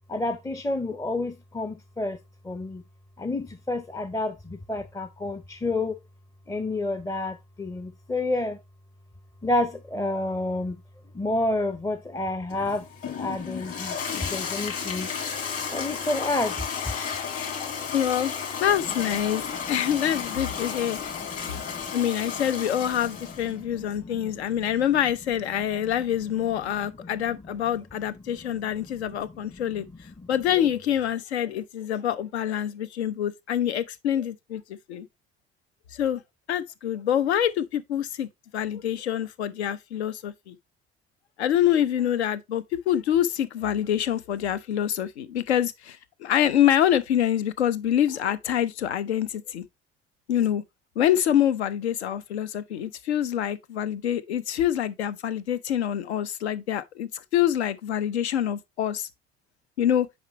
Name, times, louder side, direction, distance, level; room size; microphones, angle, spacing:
voice 1, 0.1-2.2 2.4-2.8 3.2-6.0 6.5-8.6 9.4-10.8 11.1-15.1 15.7-16.7 19.7-19.8 20.1-20.2 20.8-21.9 23.0-23.1 23.5-24.7 25.6-25.9 26.8-27.5 28.3-29.0 29.5-30.3, left 2 dB, 10° left, 0.5 m, -30 dB
Toilet flush, 12.5-23.5, left 7 dB, 45° left, 2.3 m, -33 dB
voice 2, 17.9-18.3 18.6-21.0 21.9-29.9 30.3-34.6 34.9-35.1 35.9-36.2 36.5-38.3 38.5-40.6 41.4-49.6 50.3-50.6 51.0-59.1 59.8-60.1, left 10 dB, 80° left, 0.6 m, -26 dB
8.0 x 5.1 x 2.8 m
figure-of-eight pair, 60°, 32 cm